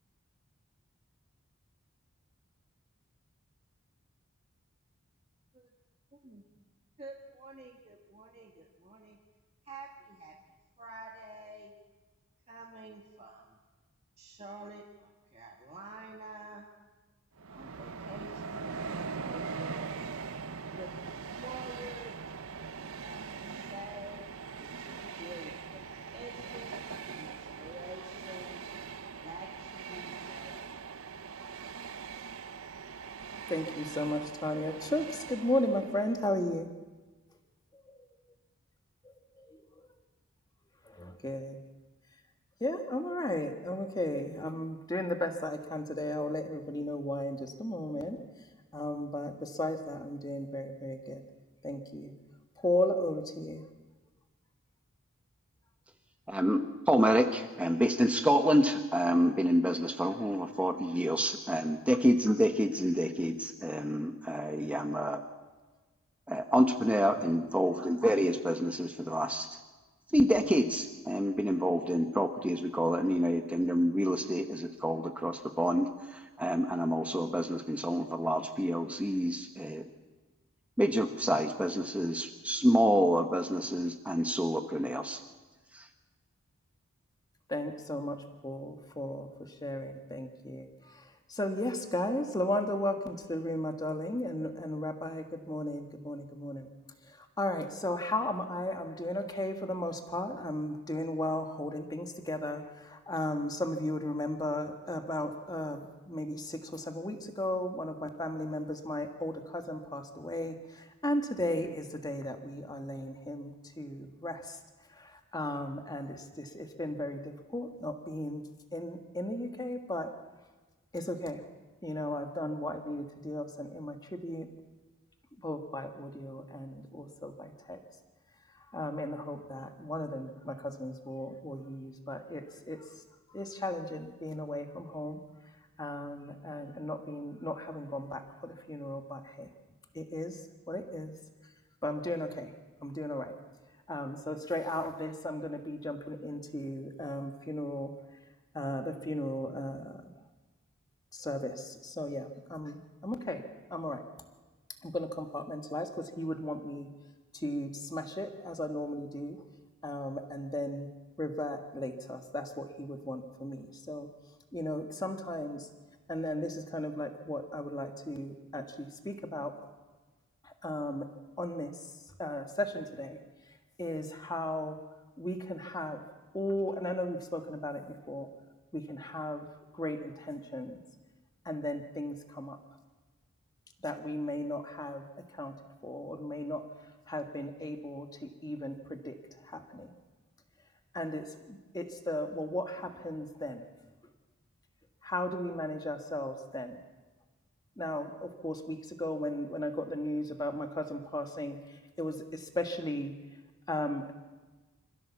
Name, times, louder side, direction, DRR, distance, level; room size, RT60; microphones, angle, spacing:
voice 1, 7.0-9.2 9.6-10.3 10.8-11.7 12.5-13.6 14.2-16.7 17.5-20.1 20.7-24.2 24.6-26.8 27.1-28.7 29.2-30.9, right 2 dB, 30° right, -2 dB, 1.8 m, -48 dB
Train, 17.4-36.3, right 5 dB, 80° right, 0.7 m, -41 dB
voice 2, 33.5-36.7 41.0-41.6 42.6-48.2 48.7-51.2 51.6-52.1 52.6-53.6 87.5-89.3 89.6-96.7 97.1-114.6 114.9-118.4 118.7-120.1 120.9-121.4 121.8-124.5 125.4-127.8 128.7-132.8 133.3-135.2 135.8-139.5 140.0-140.4 140.7-141.1 141.8-142.5 142.8-143.3 143.9-147.9 148.5-150.0 151.1-153.4 153.7-154.0 154.8-156.9 157.3-159.4 159.8-160.9 161.2-164.1 164.5-165.7 166.1-169.5 170.4-171.1 171.4-171.7 172.2-173.2 173.8-174.8 175.2-176.0 176.3-178.3 178.7-179.5 179.7-180.8 181.5-182.6 183.8-185.0 185.3-185.5 185.8-186.6 187.1-189.1 189.4-189.9 190.9-193.6 195.0-196.8 197.8-201.6 202.0-203.1 203.7-204.1, left 1 dB, 20° left, 5 dB, 1.7 m, -35 dB
voice 3, 56.3-65.2 66.3-69.5 70.1-79.8 80.8-85.2 85.7-85.9, equal, 5° right, 6 dB, 1.0 m, -28 dB
26.5 x 15.5 x 7.2 m, 1.3 s
head